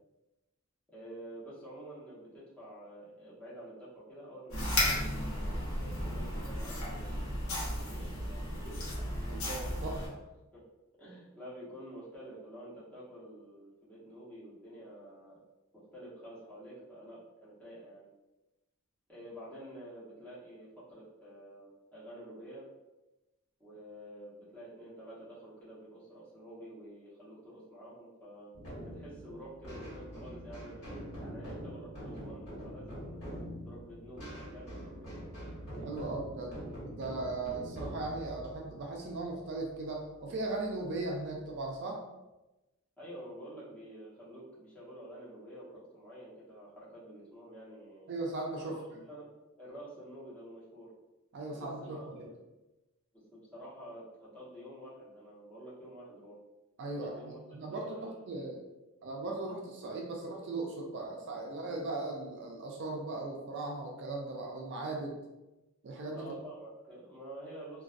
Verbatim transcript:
آه، بس عموما بتدفع آه، بعيد عن الدفع وكده، اول ما بتدفع الموضوع لا بيكون مختلف، اللي هو انت بتاكل في بيت نوبي والدنيا مختلف خالص حواليك، فلا كانت رايقة يعني. آه، بعدين آه، بتلاقي فقرة آه، أغاني نوبية، وبتلاقي اتنين تلاتة دخلوا كده بيرقصوا رقص نوبي ويخلوك ترقص معاهم، فبتحس بروح كده مختلف خالص يعني. يعني انت لو رحت أسوان فلازم تروح بيت نوبي جامد. حلو قوي بجد ده. الصراحة يعني بحب بحس ان هو مختلف كده، وفي اغاني نوبية هناك طبعا، صح؟ ايوه، ما بقول لك بيخلوك بيشغلوا اغاني نوبيه ورقص معين كده، حركات بجسمهم يعني. ايوه ساعات بشوفها معروف دي. الرقص النوبي ده المشهور. ايوه ساعات بس لا بشوفها دي. بس بصراحه هتقضي يوم واحد، انا بقول لك يوم واحد روح. ايوه هتقضي يوم واحد انا برضو رحت. فيها. انا برضو رحت الصعيد، بس رحت الاقصر بقى ساعة اللي هي بقى ال- الاثار بقى والفراعنة والكلام ده بقى والمعابد والحاجات دي اه كلها. فاهمك، ما هي الاقصر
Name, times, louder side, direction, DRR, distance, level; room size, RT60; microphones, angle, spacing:
voice 1, 0.9-4.6 4.9-8.8 9.9-10.1 10.5-10.6 11.0-15.4 15.7-18.1 19.1-22.7 23.6-28.5 28.8-30.9 31.2-35.3 43.0-48.1 48.6-48.8 49.1-49.3 49.6-50.9 51.5-52.3 53.1-56.4 57.0-57.4 57.7-58.3 66.1-67.8, right 1 dB, 5° left, -10 dB, 0.9 m, -49 dB
sound 1, 4.5-10.1, left 1 dB, 75° left, 0.8 m, -34 dB
voice 2, 9.3-10.0 35.8-36.5 36.8-42.0 48.1-49.0 51.3-52.3 56.8-58.6 59.0-65.2 65.8-66.3, right 2 dB, 55° right, 0 dB, 0.3 m, -38 dB
sound 2, 28.5-39.9, equal, 50° left, 1.3 m, -44 dB
2.4 x 2.2 x 2.4 m, 1.0 s
head